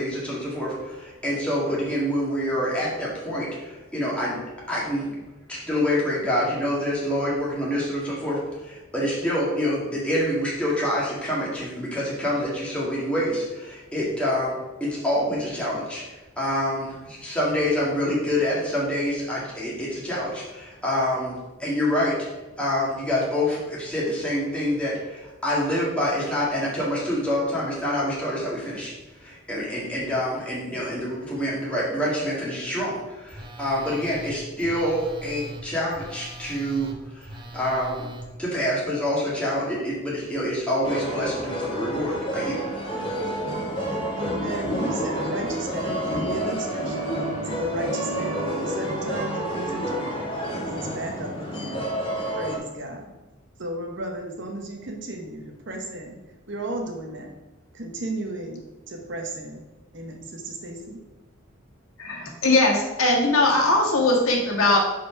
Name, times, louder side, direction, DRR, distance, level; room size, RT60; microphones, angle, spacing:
voice 1, 0.0-4.4 4.7-5.2 5.5-14.5 14.8-16.0 16.4-22.2 22.6-28.9 29.2-38.1 38.4-42.6, left 1 dB, 5° left, -6 dB, 1.7 m, -26 dB
Telephone, 33.3-38.3, right 1 dB, 20° right, 0.6 m, -41 dB
sound 1, 40.8-52.6, equal, 25° left, 2.1 m, -29 dB
voice 2, 44.2-47.1 47.4-50.1 50.5-51.9 52.3-53.1 53.6-56.2 56.5-57.3 57.7-59.6 59.9-61.0, right 1 dB, 60° right, 2 dB, 1.0 m, -34 dB
voice 3, 62.0-64.8, left 2 dB, 90° left, -1 dB, 1.6 m, -20 dB
5.2 x 4.3 x 5.8 m, 1.1 s
head